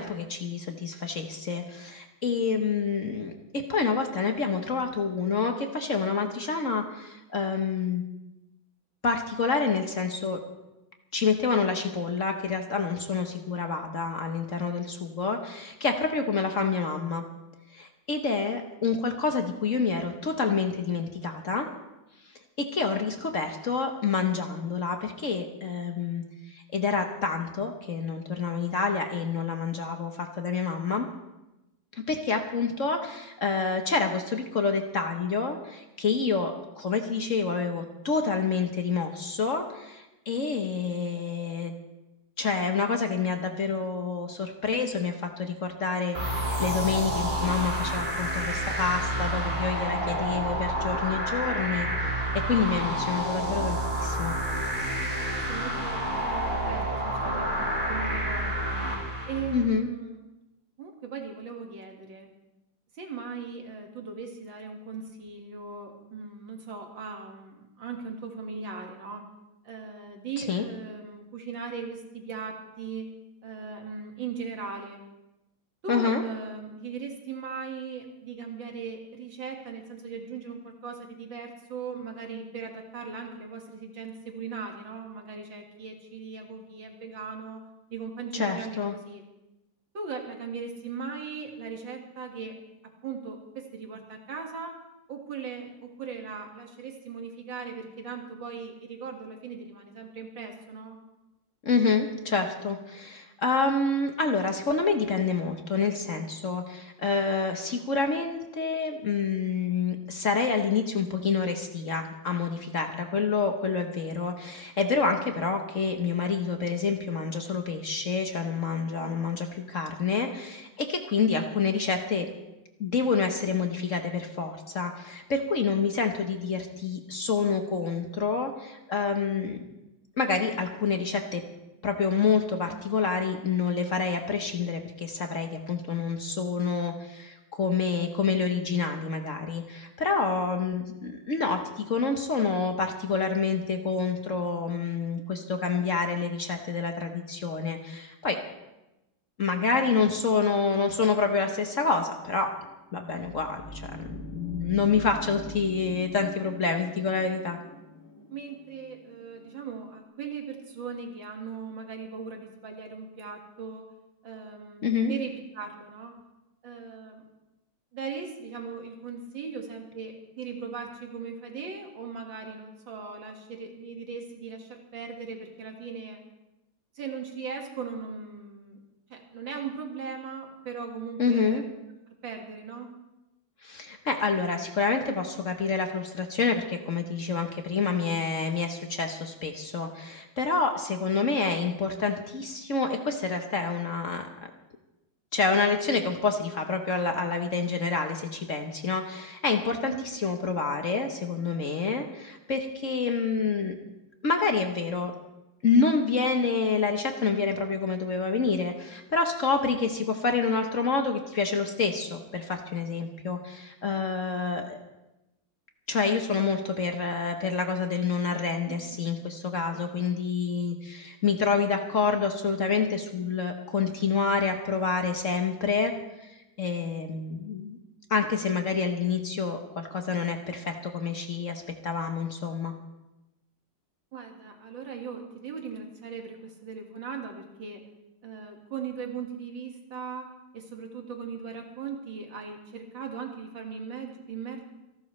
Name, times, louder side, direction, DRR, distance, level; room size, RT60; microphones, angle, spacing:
voice 1, 0.0-8.0 9.0-10.4 11.1-17.2 17.7-21.7 22.2-26.2 26.5-31.1 31.9-41.7 42.4-54.3 59.5-59.9 70.4-70.6 75.9-76.2 88.3-88.9 101.6-122.3 122.8-129.6 130.2-131.4 131.8-148.4 149.4-152.5 152.9-157.6 164.8-165.1 181.2-181.6 183.6-194.3 195.3-203.7 204.2-205.1 205.6-214.8 215.9-225.9 226.2-227.8 228.1-232.7, left 5 dB, 45° left, 5 dB, 1.2 m, -28 dB
sound 1, 46.1-59.6, right 1 dB, 25° right, 3.0 m, -29 dB
voice 2, 55.3-58.8 59.3-60.2 60.8-62.3 62.9-69.2 69.6-73.1 73.4-75.0 75.8-87.6 87.9-89.2 89.9-92.5 93.0-94.8 95.1-101.0 119.0-119.4 158.3-163.9 164.2-166.1 166.6-167.3 167.9-176.2 176.9-178.8 179.1-181.6 182.2-182.9 199.9-200.1 218.7-219.1 219.7-220.0 234.1-237.8 238.2-240.3 240.5-244.7, right 5 dB, 75° right, 2 dB, 2.6 m, -38 dB
sound 2, 151.3-159.9, left 1 dB, 15° left, 1.1 m, -45 dB
27.0 x 12.0 x 3.2 m, 0.97 s
omnidirectional pair, 2.1 m